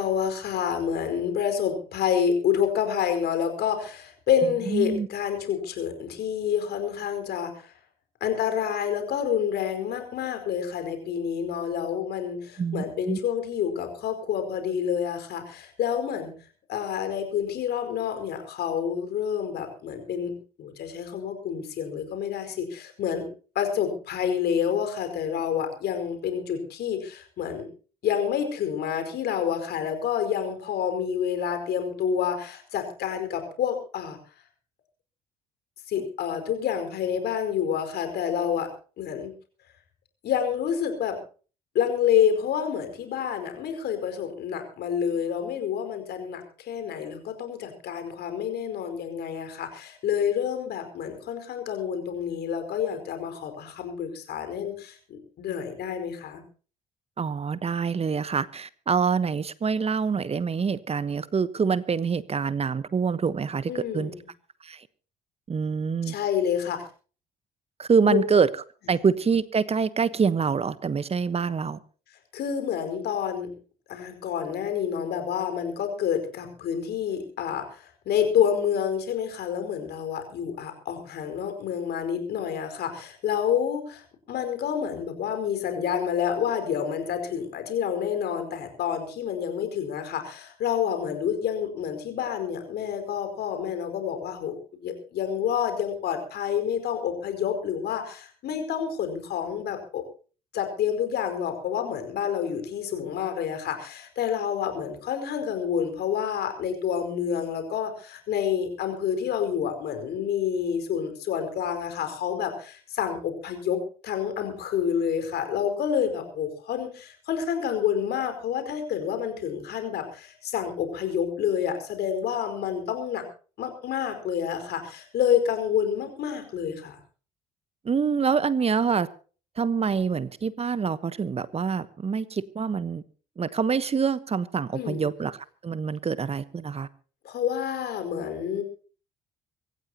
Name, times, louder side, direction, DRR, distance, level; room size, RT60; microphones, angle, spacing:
voice 1, 0.0-7.7 8.2-16.4 16.7-23.3 23.5-27.7 28.0-34.2 35.9-38.7 39.0-39.3 40.2-41.2 41.7-56.4 63.7-64.2 66.0-66.8 68.0-68.2 72.3-73.5 73.9-94.5 94.8-100.0 100.5-123.2 123.6-127.0 134.7-135.1 137.2-138.6, left 8 dB, 60° left, 7 dB, 4.9 m, -28 dB
voice 2, 4.7-5.1 12.6-13.2 57.2-64.1 64.6-64.9 65.5-66.1 67.8-71.8 127.8-129.1 129.6-133.0 133.4-135.4 135.6-136.9, right 5 dB, 35° right, 16 dB, 1.2 m, -26 dB
25.0 x 15.0 x 2.9 m, 0.38 s
hypercardioid pair, 55°, 19 cm